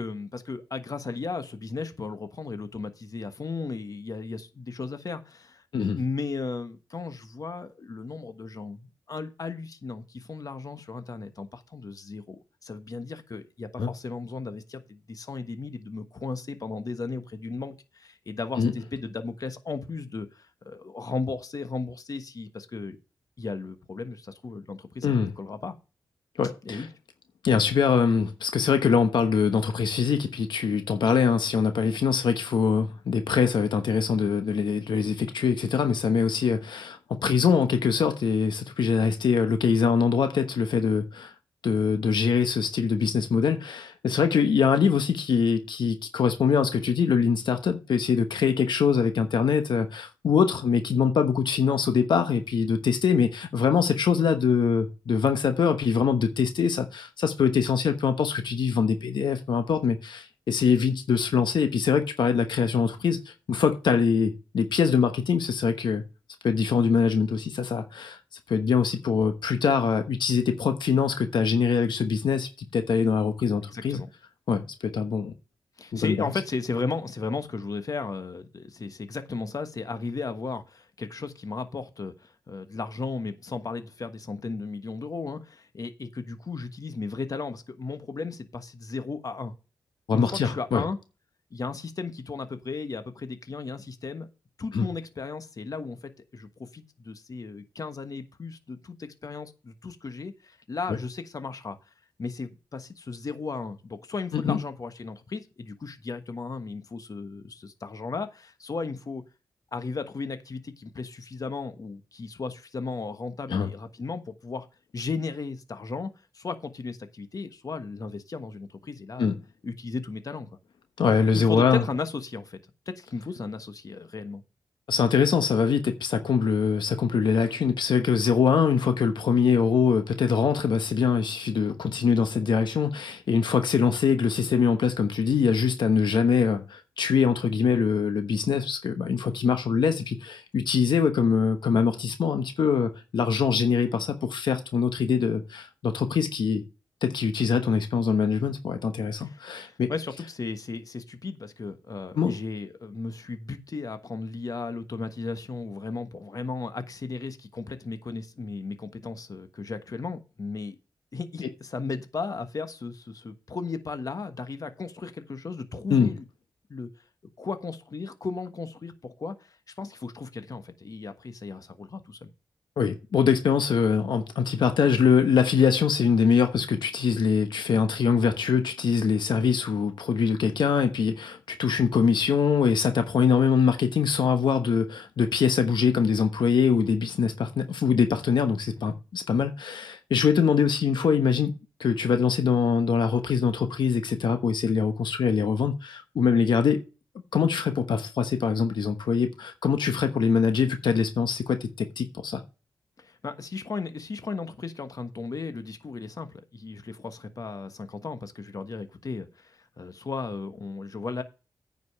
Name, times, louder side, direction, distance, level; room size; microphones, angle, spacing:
voice 1, 0.0-23.0 23.4-25.8 26.6-26.9 73.7-74.1 75.8-89.5 90.1-91.0 91.5-94.3 94.6-101.8 102.2-109.2 109.7-114.7 114.9-119.4 119.6-120.5 121.3-122.6 122.9-124.4 149.1-160.8 161.1-166.2 166.7-166.9 167.4-172.3 188.8-188.9 203.0-211.2, left 4 dB, 50° left, 1.3 m, -35 dB
voice 2, 26.4-26.9 27.4-41.3 41.6-66.0 66.4-68.2 68.5-74.0 74.5-75.3 75.9-76.2 90.1-90.8 94.7-94.9 104.3-104.6 113.5-113.7 119.2-119.4 121.0-121.8 124.9-146.6 147.0-149.9 152.2-152.3 165.9-166.1 172.8-191.5 191.8-196.8 197.3-202.4, left 6 dB, 85° left, 1.1 m, -23 dB
9.5 x 5.3 x 6.5 m
cardioid pair, 70°, 8 cm